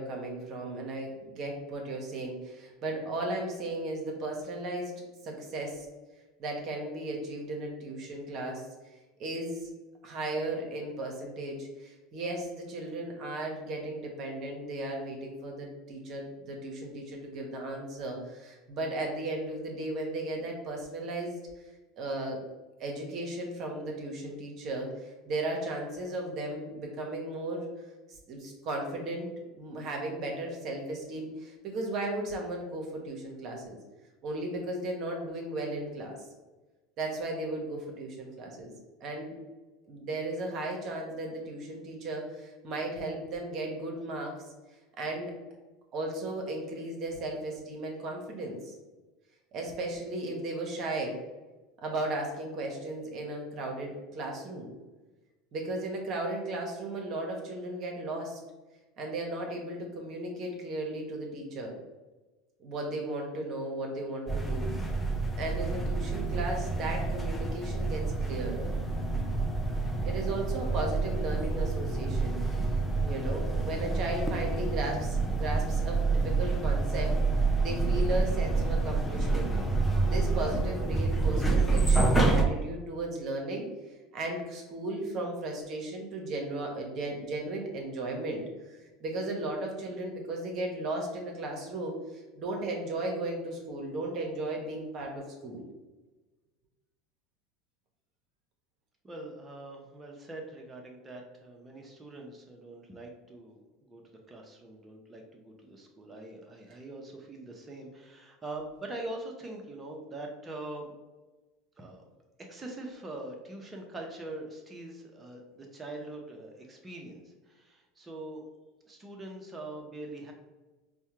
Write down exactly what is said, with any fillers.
coming from, and I get what you're saying. But all I'm saying is the personalized success that can be achieved in a tuition class is higher in percentage. Yes, the children are getting dependent, they are waiting for the teacher, the tuition teacher, to give the answer. But at the end of the day, when they get that personalized uh, education from the tuition teacher, there are chances of them becoming more s- s- confident, m- having better self esteem. Because why would someone go for tuition classes? Only because they're not doing well in class. That's why they would go for tuition classes. And there is a high chance that the tuition teacher might help them get good marks and also increase their self esteem and confidence, especially if they were shy about asking questions in a crowded classroom. Because in a crowded classroom, a lot of children get lost and they are not able to communicate clearly to the teacher what they want to know, what they want to do. And in the tuition class, that communication gets clearer. It is also a positive learning association. You know, when a child finally grasps grasps a difficult concept, they feel a sense of accomplishment. This positive reinforcement can shift the attitude towards learning and school from frustration to genu- uh, gen- genuine enjoyment. Because a lot of children, because they get lost in a classroom, don't enjoy going to school, don't enjoy being part of school. Well, uh, well said regarding that. Uh, many students uh, don't like to go to the classroom, don't like to go to the school. I, I, I also feel the same. Uh, but I also think, you know, that uh, uh, excessive uh, tuition culture steals uh, the childhood uh, experience. So students uh, barely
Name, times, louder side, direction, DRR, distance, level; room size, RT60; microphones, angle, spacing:
voice 1, 0.0-4.9 5.2-5.8 6.4-8.6 9.2-9.7 10.0-21.4 22.0-22.4 22.8-27.6 28.1-29.3 29.6-33.8 34.2-36.2 37.0-38.7 39.0-39.3 39.9-44.3 45.0-45.3 45.9-48.7 49.5-51.1 51.8-54.7 55.5-58.4 59.0-61.7 62.6-64.7 65.4-68.7 70.0-72.4 73.0-79.5 80.0-83.7 84.1-88.4 88.7-95.6, right 2 dB, 50° right, 1 dB, 0.9 m, -35 dB
sound 1, 64.3-82.5, right 3 dB, 10° left, 0.5 m, -28 dB
voice 2, 99.0-103.6 103.9-110.9 111.8-112.1 112.5-118.4 118.8-120.3, right 2 dB, 20° right, 1 dB, 0.8 m, -43 dB
4.5 x 2.2 x 3.0 m, 1.2 s
hypercardioid pair, 80°, 0 cm